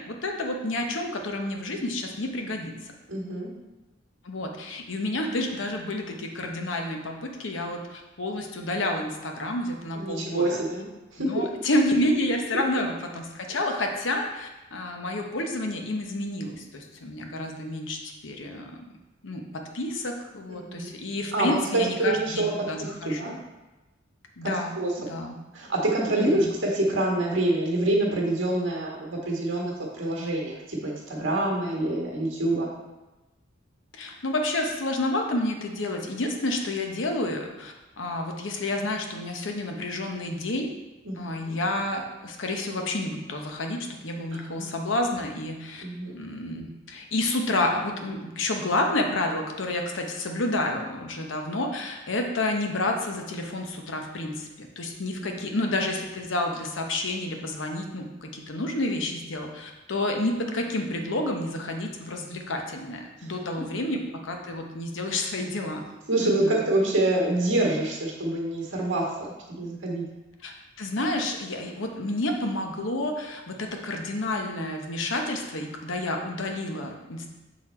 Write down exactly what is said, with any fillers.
Вот это вот ни о чем, которое мне в жизни сейчас не пригодится. Угу. Вот. И у меня даже, даже были такие кардинальные попытки. Я вот полностью удаляла Инстаграм где-то на полгода. Но, тем не менее, я все равно его потом скачала, хотя а, мое пользование им изменилось. То есть у меня гораздо меньше теперь ну, подписок. Вот, то есть, и, в принципе, а, я не каждый день куда-то захожу. Да, да. А ты контролируешь, кстати, экранное время или время, проведенное в определенных вот приложениях, типа Инстаграма или Ютуба? Ну, вообще сложновато мне это делать. Единственное, что я делаю, а, вот если я знаю, что у меня сегодня напряженный день, а, я, скорее всего, вообще не буду туда заходить, чтобы не было никакого соблазна. И, и с утра, вот еще главное правило, которое я, кстати, соблюдаю уже давно, это не браться за телефон с утра в принципе. То есть ни в какие, ну даже если ты взял для сообщений или позвонить, ну какие-то нужные вещи сделал, то ни под каким предлогом не заходить в развлекательное до того времени, пока ты вот не сделаешь свои дела. Слушай, ну как ты вообще держишься, чтобы не сорваться, чтобы не заходить? Ты знаешь, я, вот мне помогло вот это кардинальное вмешательство, и когда я удалила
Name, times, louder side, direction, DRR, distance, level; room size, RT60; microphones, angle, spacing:
voice 1, 0.1-2.7 4.2-10.6 11.2-18.0 18.2-18.7 19.2-23.2 24.4-24.7 25.1-25.4 26.2-26.5 33.9-40.7 41.2-45.8 46.1-65.9 66.2-66.6 70.4-77.3, left 1 dB, 75° left, 3 dB, 0.9 m, -29 dB
voice 2, 3.1-3.5 9.9-10.8 11.1-11.3 20.5-20.9 21.3-23.4 24.8-24.9 25.5-32.7 41.0-41.5 44.3-44.7 45.8-46.2 55.2-55.5 63.2-63.3 66.1-70.0, right 1 dB, 90° right, -2 dB, 1.5 m, -26 dB
6.4 x 4.0 x 4.3 m, 1.1 s
head